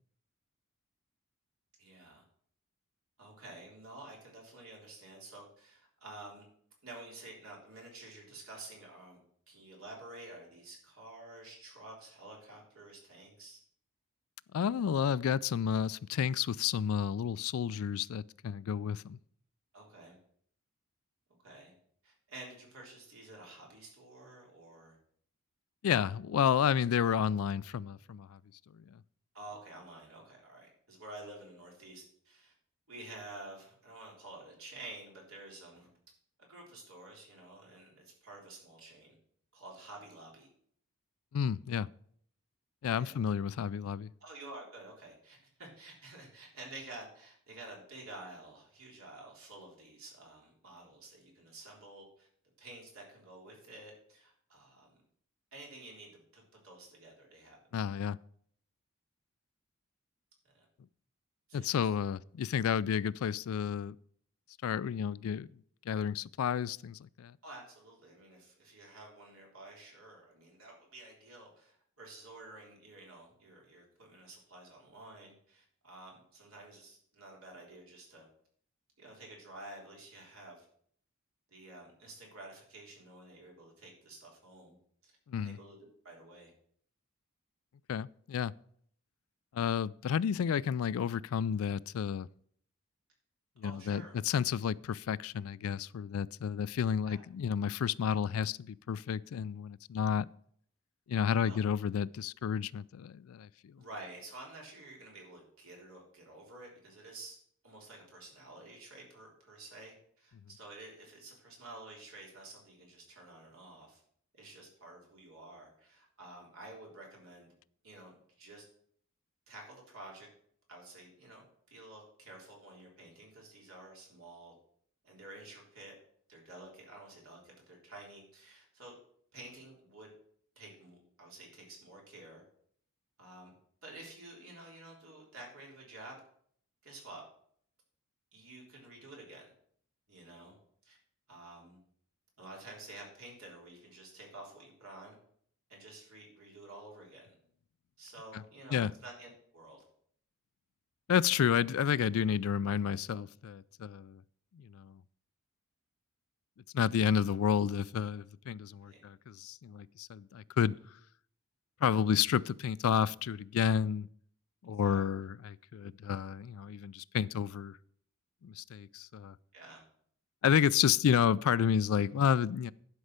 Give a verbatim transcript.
Yeah. Okay. No, I can definitely understand. So, um, now when you say now the miniatures you're discussing, um, can you elaborate? Are these cars, trucks, helicopters, tanks? Oh, well, I've got some uh, some tanks with some uh, little soldiers that kind of go with them. Okay. Okay. And did you purchase these at a hobby store or? Yeah, well, I mean, they were online from a from a hobby store. Yeah. Oh, okay, online. Okay, all right. Because where I live in the Northeast, we have, I don't want to call it a chain, but there's um a group of stores, you know, and it's part of a small chain called Hobby Lobby. Mm, yeah, yeah, I'm And familiar with Hobby Lobby. oh, you are good. Okay. And they got they got a big aisle, huge aisle full of these um, models that you can assemble, the paints that can go with it, um, anything you need to, to put those together, they have it. Ah, yeah. Yeah. So And you so, just uh, you think that would be a good place to start? You know, get gathering supplies, things like that. oh, absolutely. I mean, if if you have one nearby, sure. I mean, that would be ideal versus ordering your, you know, your your equipment and supplies online. Um, sometimes it's not a bad idea just to, you know, take a drive. At least you have the um, instant gratification knowing that you're able to take this stuff home and Mm, able to do it right away. okay, yeah. Uh, but how do you think I can like overcome that? Uh, you Oh, know, that sure. that sense of like perfection, I guess, where that uh, that feeling like you know my first model has to be perfect, and when it's not, you know, how do I get over that discouragement that I that I feel? Right. So I'm not sure you're going to be able to get it o- get over it because it is almost like a personality trait per per se. Mhm. So it, i- if it's a personality trait, it's not something you can just turn on and off. It's just part of who you are. Um, I would recommend, you know, just tackle the project. I would say, you know, be a little careful when you're painting because these are small and they're intricate. They're delicate. I don't want to say delicate, but they're tiny. So painting would take, mo- I would say, takes more care. Um, but if you, you know, you don't do that great of a job, guess what? You can redo it again. You know, um, a lot of times they have paint thinner where you can just take off what you put on and just re- redo it all over again. So, Okay. you know, Yeah, it's not the end of the world. that's true. I, d- I think I do need to remind myself that uh, you know it's not the end of the world if uh, if the paint doesn't work Right. out because you know, like you said, I could probably strip the paint off, do it again, Exactly. or I could uh, you know even just paint over mistakes. Uh, Yeah. I think it's just you know part of me is like, well, you know,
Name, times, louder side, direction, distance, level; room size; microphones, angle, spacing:
voice 1, 1.8-2.2 3.2-6.5 6.8-9.2 9.5-13.6 19.7-20.2 21.4-21.7 22.0-25.0 29.3-32.5 32.9-35.9 36.5-39.1 39.5-40.5 42.9-43.2 44.2-52.3 52.6-54.9 55.5-57.6 60.5-60.7 61.5-61.9 67.4-78.2 79.0-80.7 81.5-84.7 85.0-86.5 93.6-94.2 97.1-97.2 101.4-101.6 103.8-107.4 107.6-114.0 114.3-117.5 117.8-118.6 119.5-120.3 120.7-124.5 125.0-125.9 126.3-128.9 129.3-130.1 130.6-132.4 133.2-133.5 133.8-136.1 136.8-137.2 138.3-139.5 140.1-140.5 140.8-141.0 141.3-141.8 142.4-145.2 145.7-147.3 148.0-149.8 158.8-159.0 164.8-165.0 169.5-169.8, right 2 dB, 70° right, 3.6 m, -51 dB
voice 2, 14.5-19.2 25.8-28.4 28.7-29.0 41.3-41.9 42.8-44.1 57.7-58.2 61.5-64.0 64.6-65.5 65.9-67.4 85.3-85.6 87.9-88.5 89.5-92.3 93.6-100.3 101.1-103.8 148.7-148.9 151.1-154.2 154.5-155.0 156.7-160.8 161.8-164.1 164.6-167.8 168.4-169.4 170.4-172.7, left 8 dB, 75° left, 0.3 m, -31 dB
11.5 x 5.4 x 6.5 m
head